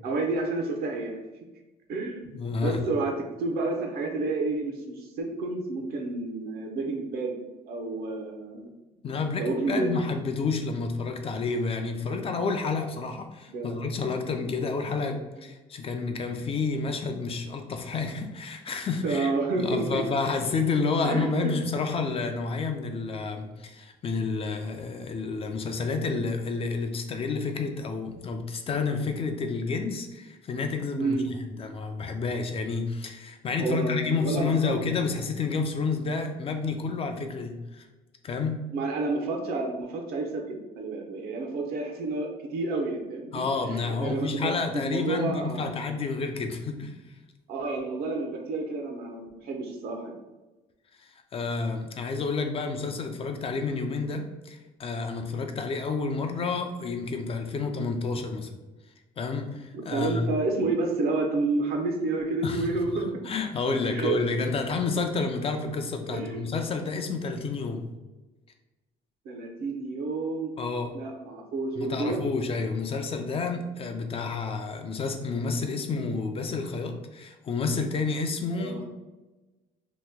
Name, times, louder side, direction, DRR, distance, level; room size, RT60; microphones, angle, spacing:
voice 1, 0.0-1.2 1.9-2.3 2.6-3.1 3.4-7.4 7.7-8.6 9.3-10.0 13.5-13.8 19.0-20.0 21.0-21.5 31.0-31.3 33.6-34.7 38.7-45.8 47.5-50.2 59.7-63.1 63.9-64.2 66.0-66.5 69.2-70.5 70.9-72.2 78.5-78.8, right 3 dB, 70° right, 2 dB, 0.6 m, -30 dB
voice 2, 2.3-2.8 9.0-19.3 19.6-37.8 38.2-38.6 43.3-46.9 51.0-58.5 59.2-60.3 62.4-62.8 63.2-67.9 70.6-70.9 71.8-78.8, left 4 dB, 35° left, 5 dB, 0.4 m, -30 dB
2.9 x 2.2 x 3.4 m, 1.1 s
cardioid pair, 110°, 17 cm